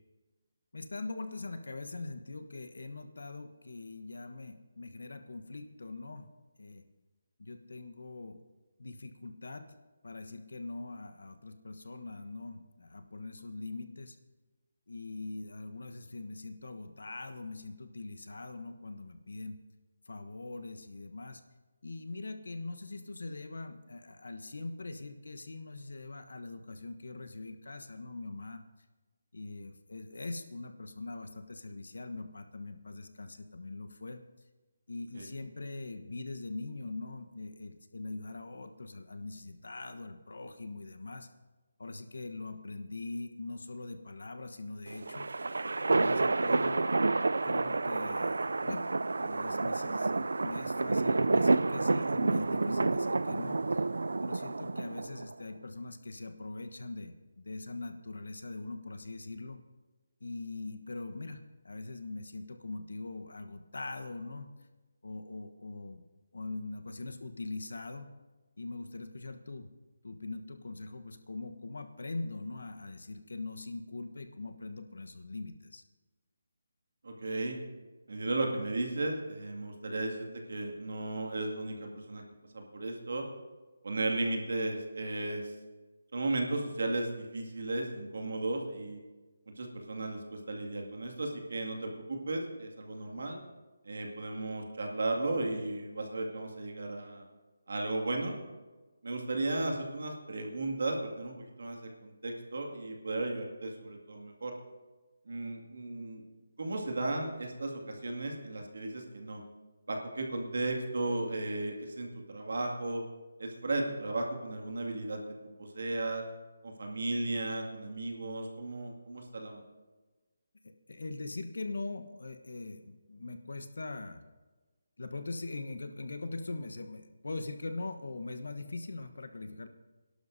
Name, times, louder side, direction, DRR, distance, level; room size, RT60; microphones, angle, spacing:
voice 1, 0.7-6.3 6.6-6.8 7.4-8.4 8.8-9.7 10.0-14.2 14.9-19.6 20.1-21.4 21.8-28.6 29.3-34.2 34.9-41.3 41.8-45.3 45.9-46.9 47.4-48.9 49.2-53.9 54.2-59.6 60.2-64.5 65.0-66.0 66.3-68.1 68.6-69.7 70.0-75.8 120.6-124.2 125.0-129.7, left 3 dB, 85° left, 8 dB, 1.1 m, -42 dB
sound 1, 44.9-55.3, right 3 dB, 85° right, 0.3 m, -29 dB
voice 2, 77.0-77.6 78.1-82.2 82.5-83.2 83.8-85.5 86.1-89.0 89.6-93.4 93.9-97.3 97.7-98.4 99.0-104.5 105.3-106.2 106.6-109.4 109.9-113.0 113.4-116.2 116.6-119.7, right 2 dB, 60° right, 1 dB, 2.2 m, -35 dB
25.5 x 11.5 x 2.7 m, 1.2 s
hypercardioid pair, 180°, 0 cm